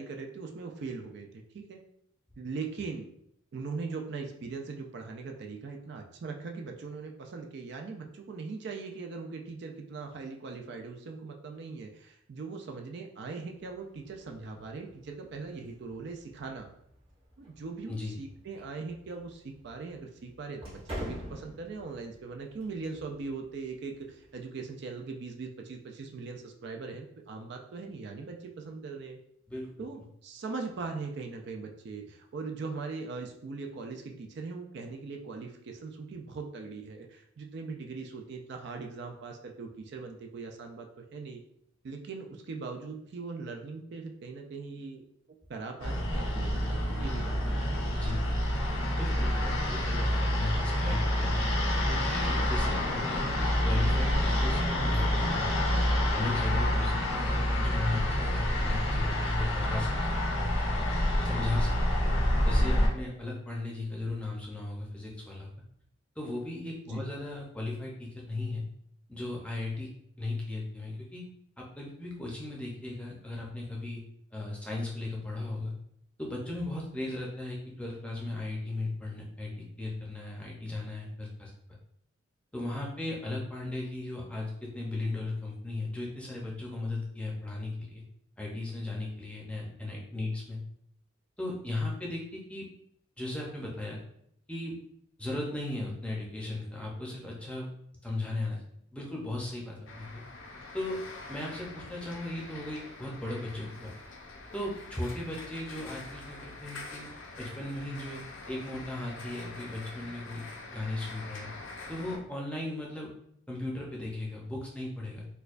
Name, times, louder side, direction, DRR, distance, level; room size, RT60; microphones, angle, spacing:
voice 1, 0.0-1.8 2.4-3.1 3.5-16.7 17.4-29.2 29.8-41.4 41.8-45.0 45.5-47.9 66.9-67.0, right 4 dB, 55° right, 3 dB, 0.4 m, -40 dB
sound 1, 13.6-24.5, equal, 25° right, 0.8 m, -48 dB
sound 2, 45.8-62.9, left 1 dB, 90° left, 0.9 m, -27 dB
voice 2, 48.9-51.3 51.9-55.6 56.1-60.0 61.2-61.8 62.4-65.5 66.2-68.7 69.1-69.9 70.2-71.3 71.6-74.0 74.3-75.7 76.2-81.5 82.5-88.0 88.4-90.6 91.4-92.7 93.2-94.0 94.5-94.8 95.2-97.7 98.0-98.6 98.9-100.2 100.7-101.0 101.3-103.9 104.5-107.1 107.4-111.5 111.9-113.1 113.5-115.3, left 2 dB, 5° left, -3 dB, 0.6 m, -36 dB
sound 3, 99.9-112.2, left 3 dB, 65° left, 0.6 m, -45 dB
4.3 x 2.2 x 2.5 m, 0.73 s
head